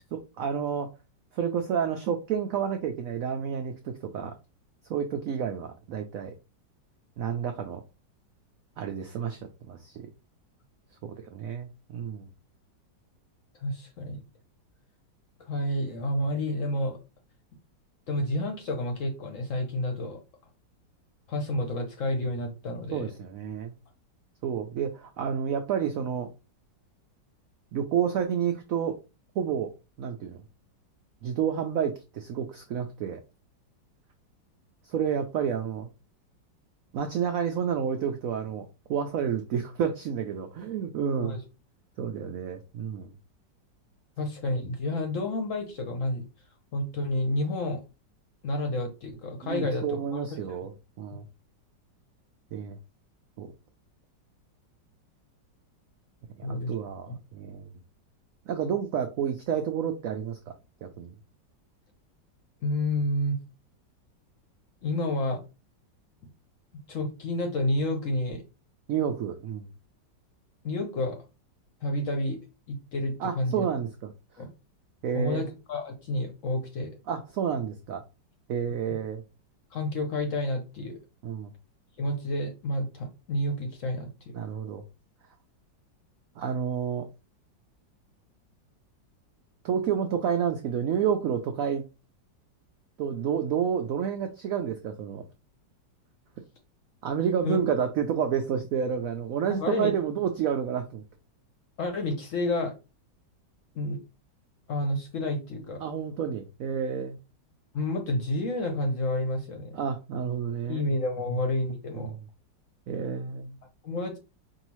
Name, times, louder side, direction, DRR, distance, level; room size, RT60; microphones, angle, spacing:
voice 1, 0.1-0.9 1.3-4.3 4.9-6.3 7.2-7.8 8.8-10.1 11.0-12.3 22.9-23.7 24.4-26.3 27.7-29.0 29.4-29.7 30.0-30.4 31.2-33.2 34.8-35.9 36.9-41.4 42.0-43.1 49.4-51.2 52.5-52.8 53.4-53.5 56.4-57.7 58.5-60.4 60.8-61.1 68.9-69.6 73.2-74.1 75.0-75.5 77.1-78.0 78.5-79.2 81.2-81.5 84.3-84.8 86.4-87.1 89.6-91.8 93.0-95.2 97.0-101.0 105.8-107.2 109.7-110.9 111.9-112.2 112.9-113.6, right 8 dB, 85° right, 6 dB, 0.7 m, -30 dB
voice 2, 13.6-14.2 15.5-17.0 18.1-20.2 21.3-23.1 41.2-41.4 44.2-46.2 46.7-47.8 48.4-50.2 56.4-56.7 57.1-57.2 62.6-63.4 64.8-65.4 66.9-68.4 70.6-71.2 71.8-72.4 72.7-73.7 74.4-74.5 75.1-77.0 79.7-81.0 82.0-84.1 97.4-97.7 99.5-99.9 101.8-102.7 103.7-104.0 104.7-105.8 107.7-109.8 110.7-112.1 113.8-114.2, left 1 dB, 55° left, 4 dB, 0.9 m, -30 dB
4.7 x 2.7 x 3.0 m, 0.29 s
omnidirectional pair, 2.0 m